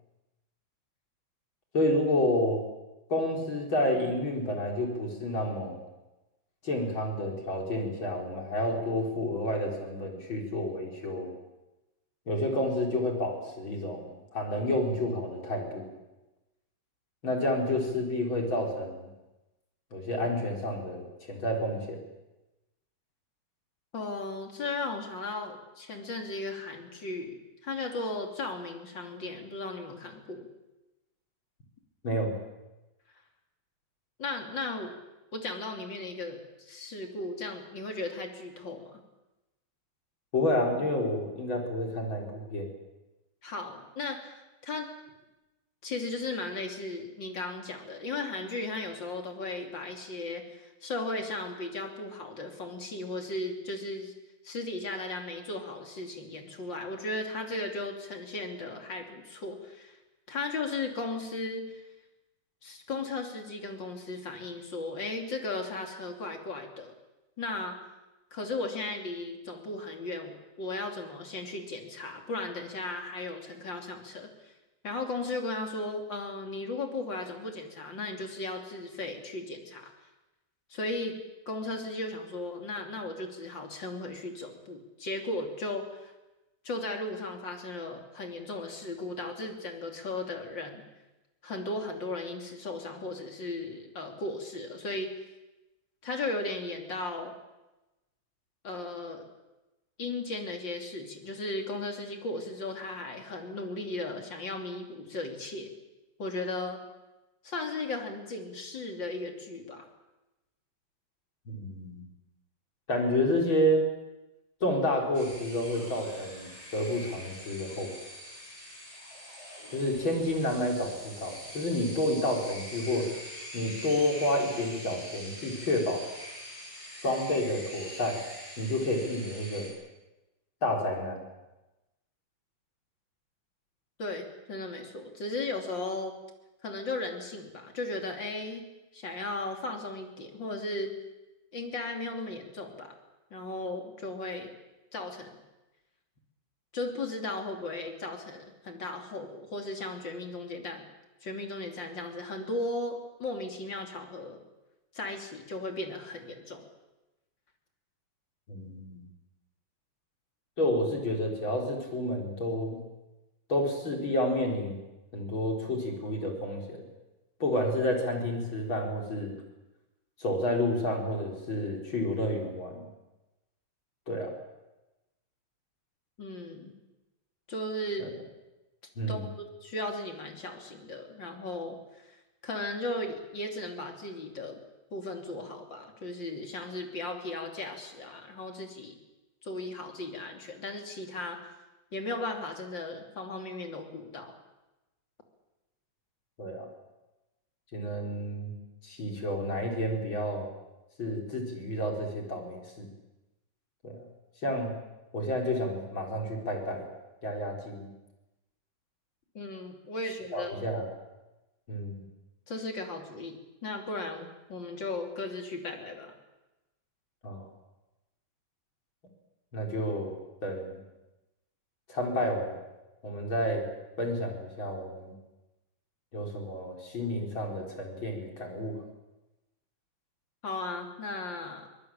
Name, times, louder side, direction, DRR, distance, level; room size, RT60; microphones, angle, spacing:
voice 1, 1.7-2.6 3.1-5.8 6.6-11.3 12.3-15.9 17.2-19.1 19.9-22.0 32.0-32.4 40.3-42.7 111.5-112.0 112.9-113.8 114.6-117.9 119.7-123.2 123.5-126.1 127.0-128.2 128.6-129.7 130.6-131.2 158.5-159.1 160.6-162.8 163.5-164.8 165.1-166.8 167.4-169.4 170.2-172.9 174.1-174.3 178.0-178.1 179.0-179.2 196.4-196.7 197.7-198.5 198.8-200.5 201.0-202.9 203.8-204.0 204.4-204.7 205.1-206.9 207.2-207.9 210.3-210.9 211.7-212.1 217.2-217.5 219.5-220.8 221.9-222.6 223.0-223.7 224.0-225.1 226.1-228.8, left 1 dB, 85° left, 1 dB, 5.2 m, -30 dB
voice 2, 23.9-30.5 34.2-34.9 35.3-39.0 43.4-44.9 45.8-54.1 54.4-60.0 60.3-61.8 62.6-66.9 67.4-67.8 68.3-74.5 74.8-79.9 80.7-81.2 81.5-86.1 86.6-90.8 91.4-95.2 96.0-97.3 98.6-99.3 100.0-105.7 106.2-106.8 107.4-109.9 134.0-136.2 136.6-141.0 141.5-143.0 143.3-144.5 144.9-145.4 146.7-150.8 151.2-154.4 154.9-156.7 176.2-176.8 177.5-178.1 179.1-182.2 182.4-184.6 184.9-188.9 189.4-191.4 191.9-194.4 209.4-210.6 212.5-216.1 230.4-231.7, left 2 dB, 65° left, 3 dB, 3.7 m, -36 dB
sound 1, 115.1-129.7, equal, 35° left, 7.7 m, -44 dB
23.5 x 19.5 x 8.9 m, 1.0 s
omnidirectional pair, 2.1 m